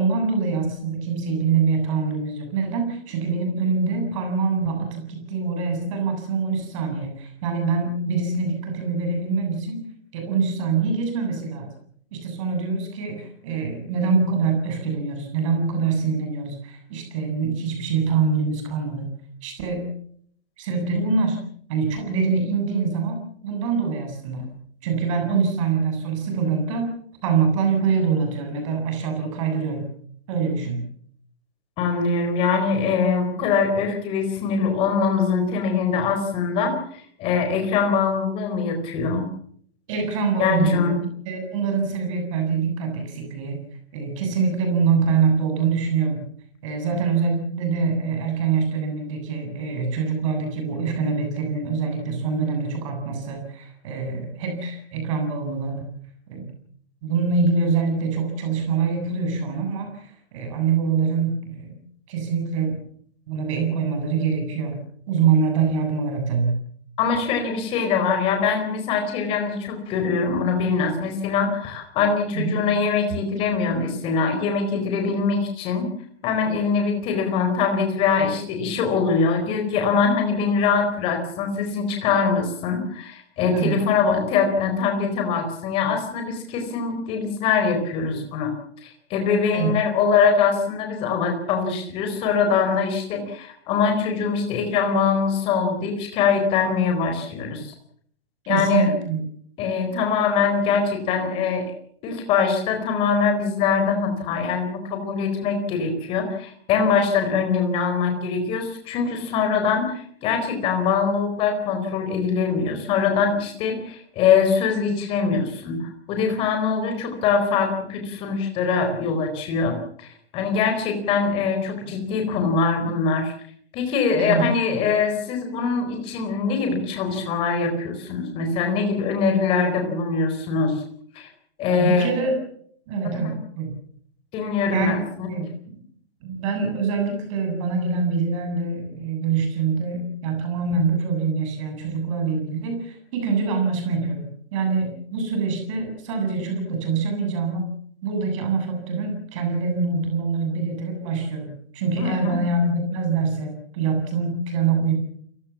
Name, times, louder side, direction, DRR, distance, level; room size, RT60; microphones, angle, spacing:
voice 1, 0.0-9.8 10.1-11.7 12.1-19.1 19.4-19.9 20.6-21.4 21.7-24.5 24.8-26.9 27.2-29.9 30.3-30.8 39.9-40.9 41.3-43.6 43.9-46.2 46.6-55.9 56.3-56.5 57.0-61.7 62.1-62.8 63.3-64.8 65.1-66.6 72.3-72.6 83.5-83.8 89.5-89.8 98.5-99.2 121.8-121.9 124.2-124.5 131.7-132.4 132.9-133.7 134.4-135.0 135.3-135.8 136.2-147.7 148.0-154.9, right 5 dB, 30° right, 4 dB, 7.5 m, -24 dB
voice 2, 31.8-39.2 40.4-40.9 67.0-75.9 76.2-88.5 88.8-97.7 98.5-98.9 99.6-101.7 102.0-120.1 120.3-123.3 123.7-130.8 131.1-131.3 131.6-132.1 133.1-133.3 134.3-135.3 152.0-152.4, left 5 dB, 15° left, 5 dB, 4.5 m, -23 dB
29.5 x 18.5 x 7.2 m, 0.63 s
hypercardioid pair, 175°, 33 cm